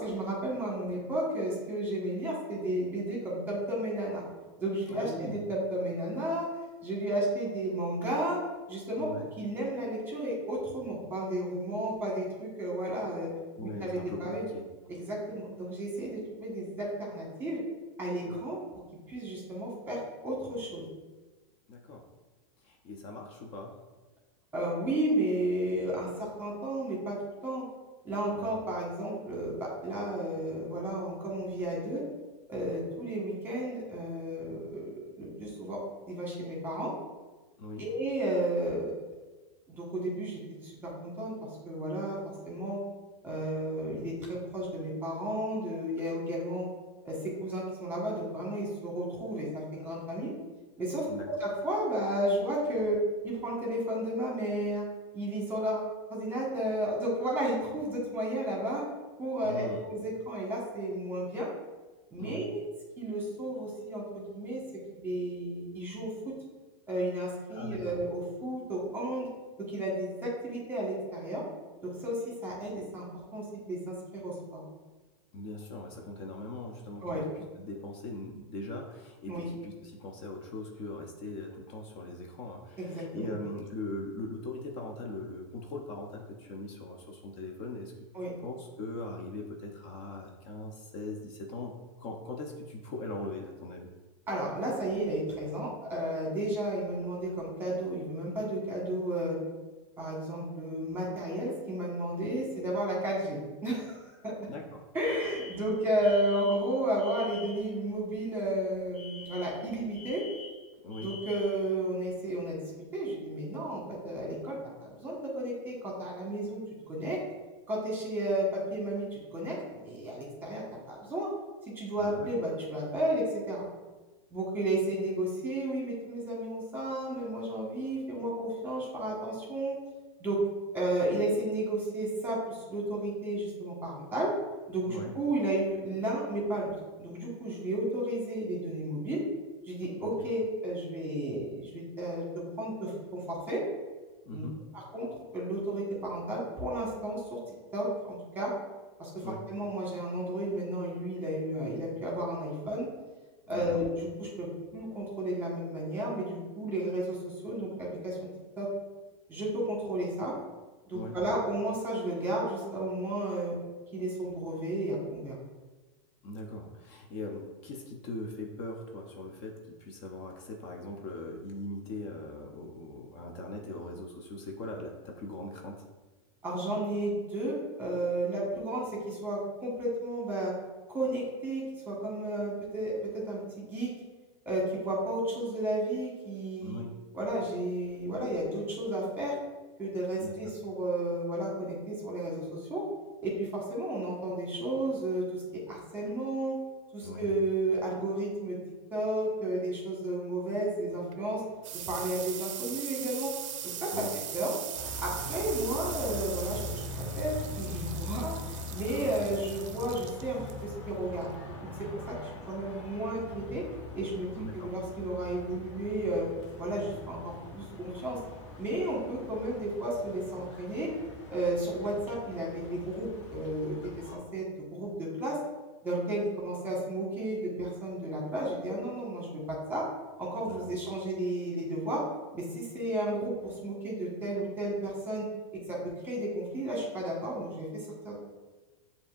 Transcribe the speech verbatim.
Je me rappelle, moi, à mon époque, ce que j'aimais lire, c'était des B D comme Tom Tom et Nana. Donc, je lui ai acheté des Tom Tom et Nana, je lui ai acheté des mangas, justement, pour qu'il aime la lecture et autrement. Pas des romans, pas des trucs, euh, voilà, euh, où il avait des pages. Exactement. Donc, j'ai essayé de trouver des alternatives à l'écran pour qu'il puisse justement faire autre chose. D'accord. Et ça marche ou pas? Euh, oui, mais un certain temps, mais pas tout le temps. Là encore, par exemple, euh, bah, là, euh, voilà, comme on vit à deux, euh, tous les week-ends, euh, le plus souvent, il va chez mes parents. Oui. Et euh, donc au début, j'étais super contente parce que voilà, forcément, euh, il est très proche de mes parents. De, il y a également euh, ses cousins qui sont là-bas, donc vraiment ils se retrouvent et ça fait une grande famille. Mais sauf qu'à D'accord. chaque fois, bah, je vois qu'il prend le téléphone de ma mère, il est sur l'ordinateur. Donc voilà, il trouve d'autres moyens là-bas pour euh, être aux Mhm. écrans. Et là, c'est moins bien. Oui. Mais ce qui le sauve aussi, entre guillemets, c'est qu'il est- il joue au foot. Euh, il est Ah, inscrit d'accord. euh, au foot, au hand. Donc il a des activités à l'extérieur. Donc ça aussi, ça aide et c'est important aussi de les inscrire au sport. Bien sûr, ouais, ça compte énormément, justement, qu'il qu'il puisse Ouais, se dépenser n- déjà, et puis qu'il puisse oui, aussi penser à autre chose que rester euh, tout le temps sur les écrans, hein. Et exactement. euh, le- le- l'autorité parentale, le, le contrôle parental que tu as mis sur, sur son téléphone, est-ce que tu Oui. penses que arriver peut-être à quinze, seize, dix-sept ans, quand, quand est-ce que tu pourrais l'enlever, à ton avis? Alors là, ça y est, il a eu treize ans. Euh, déjà, il me demandait comme cadeau, il ne veut même pas de cadeau, euh, par exemple, euh, matériel. Ce qu'il m'a demandé, c'est d'avoir la quatre G. D'accord. Donc, euh, en gros, avoir les données mobiles euh, voilà, illimitées. Oui. Donc, euh, on a essayé, on a discuté. Je lui ai dit, mais non, en fait, euh, à l'école, tu n'as pas besoin de te connecter. Quand tu es à la maison, tu te connectes. Quand tu es chez euh, papy et mamie, tu te connectes. Mais à l'extérieur, tu n'as pas besoin. Si tu dois appeler, bah, tu appelles, et cetera. Donc, il a essayé de négocier. Oui, mais tous mes amis ont ça. Mais moi, j'ai envie. Fais-moi confiance. Je ferai attention. Donc, euh, il a essayé de négocier ça plus l'autorité, justement, parentale. Donc, du Ouais. coup, il a eu l'un, mais pas l'autre. Donc, du coup, je lui ai autorisé les données mobiles. Je lui ai dit, OK, Ok. euh, je vais, je vais euh, te prendre te- ton forfait. Mais Mhm. par contre, euh, l'autorité parentale, pour l'instant, sur TikTok, en tout cas, parce que Oui. forcément, moi, j'ai un Android maintenant et lui, il a eu, euh, il a pu avoir un iPhone. Euh, D'accord. Du coup, je peux plus le contrôler de la même manière, mais du coup, les réseaux sociaux, donc l'application TikTok, je peux contrôler ça. Donc Ouais. voilà, au moins ça, je le garde jusqu'à au moins euh, qu'il ait son brevet et après on verra. D'accord. Et euh, qu'est-ce qui te fait peur, toi, sur le fait qu'ils puissent avoir accès, par exemple, euh, illimité euh, au- au- à Internet et aux réseaux sociaux? C'est quoi la, la- ta plus grande crainte? Alors j'en ai deux. Heu, la plus grande, c'est qu'il soit complètement, bah, connecté, qu'il soit comme, heu, peut-être peut-être un petit geek, heu, qui voit pas autre chose de la vie, qui Oui, voilà, j'ai voilà, il y a d'autres choses à faire que de bien rester sûr. sur, heu, voilà, connecté sur les réseaux sociaux et puis forcément, on entend des choses, heu, tout ce qui est harcèlement, tout ce Oui, que algorithme TikTok, heu, des choses, heu, mauvaises, les influences, de parler à des inconnus également. Donc ça, ça fait oui, peur. Après, moi, heu, voilà, je touche pas à terre, je touche du bois, mais heu, je vois, je sais un petit peu ce qu'il regarde. Donc c'est pour ça que je suis quand même moins inquiétée et je me dis que d'accord. lorsqu'il aura évolué, heu, voilà, je ferai encore plus confiance. Mais on peut quand même des fois se laisser entraîner. Heu, sur WhatsApp, il avait des groupes, heu, qui étaient censés être de groupes de classe, dans lesquels il commençait à se moquer de personnes de la classe. J'ai dit: «Ah non, non, moi je veux pas de ça. Encore vous Ah, échangez les les devoirs, mais si c'est un groupe pour se moquer de telle ou telle personne et que ça peut créer des conflits, là, je suis pas d'accord, donc je l'ai fait sortir du groupe.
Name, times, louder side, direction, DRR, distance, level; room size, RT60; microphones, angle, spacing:
voice 1, 0.0-4.2 4.6-6.5 6.8-8.4 8.7-9.1 9.4-13.3 13.6-14.5 14.9-17.6 18.0-18.6 19.1-20.8 24.5-27.2 27.4-27.6 28.0-32.0 32.5-34.9 35.2-35.8 36.1-36.9 37.8-38.9 39.7-41.3 41.6-42.2 42.4-42.8 43.2-46.7 47.0-50.3 50.8-53.0 53.2-54.8 55.1-58.8 59.2-61.5 62.1-62.6 63.0-64.6 65.0-66.1 66.9-69.3 69.6-71.4 71.8-73.1 73.3-74.6 77.0-77.2 79.3-79.5 82.8-83.3 88.1-88.3 94.3-99.4 100.0-104.3 104.9-110.2 111.0-116.6 116.9-117.2 117.7-121.3 121.7-123.6 124.3-129.7 130.2-130.4 130.7-134.3 134.7-139.2 139.6-143.6 144.3-144.4 144.7-145.1 145.3-147.4 147.7-148.5 149.0-152.9 153.5-157.2 157.4-158.3 158.6-158.7 159.3-160.3 160.9-163.6 163.9-165.4 176.4-180.5 180.9-183.9 184.4-186.8 187.1-189.3 189.8-192.8 193.2-196.6 196.9-198.6 198.9-201.4 201.9-203.3 203.6-204.1 204.3-204.5 205.0-208.3 208.7-211.3 211.8-213.6 213.9-216.3 216.6-218.2 218.6-220.9 221.3-225.4 225.8-229.9 230.2-232.0 232.3-235.3 235.7-235.8 236.0-238.1, right 1 dB, 15° right, -3 dB, 1.4 m, -33 dB
voice 2, 4.9-5.3 9.0-9.3 13.5-14.6 18.2-18.4 21.7-22.0 22.6-23.8 28.4-28.6 37.6-37.9 51.1-51.3 59.4-59.8 62.2-62.5 67.5-67.9 75.3-77.0 77.6-87.9 88.4-93.9 104.5-104.8 110.8-111.1 122.0-122.3 134.9-135.1 140.0-140.3 144.3-144.6 149.2-149.4 153.5-153.8 160.9-161.2 166.2-175.8 186.6-186.9 190.2-190.4 197.0-197.4 203.9-204.1 209.0-209.2 214.3-214.7 230.5-230.8, left 2 dB, 45° left, 1 dB, 0.6 m, -40 dB
Alarm, 105.0-107.7 108.9-111.7, left 5 dB, 10° left, 0.7 m, -47 dB
sound 1, 200.9-212.2, right 11 dB, 80° right, 0.4 m, -41 dB
sound 2, 204.7-224.2, left 2 dB, 70° left, 1.1 m, -42 dB
6.7 x 2.8 x 2.5 m, 1.2 s
supercardioid pair, 140°, 16 cm